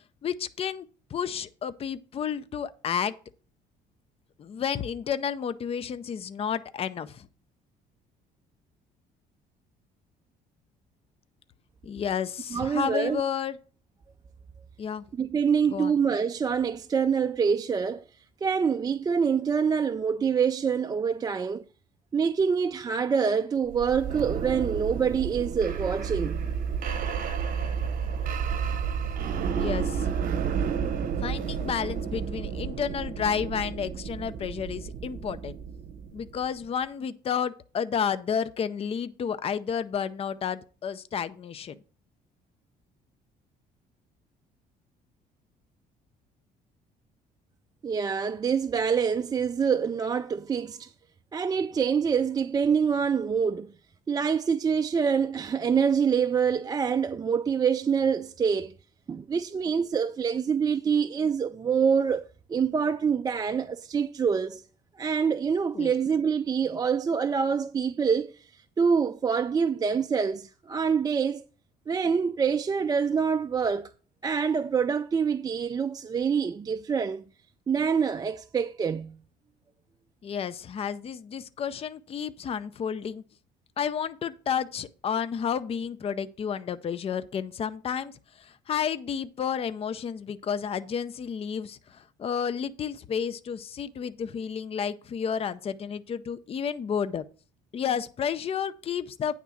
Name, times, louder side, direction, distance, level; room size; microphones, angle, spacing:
voice 1, 0.2-3.1 4.4-7.3 11.8-13.6 14.8-15.0 15.7-15.9 29.6-30.1 31.2-35.6 36.1-41.8 65.7-65.9 80.2-83.2 83.8-97.2 97.7-99.3, left 7 dB, 35° left, 0.5 m, -31 dB
voice 2, 12.5-13.2 15.2-18.0 18.4-21.6 22.1-26.5 47.8-50.9 51.3-53.7 54.1-58.7 59.1-64.6 65.0-71.4 71.9-73.9 74.2-77.2 77.7-79.2, right 6 dB, 25° right, 0.3 m, -26 dB
sound 1, 23.7-36.5, right 7 dB, 55° right, 0.9 m, -31 dB
9.4 x 3.6 x 7.0 m
cardioid pair, 110°, 17 cm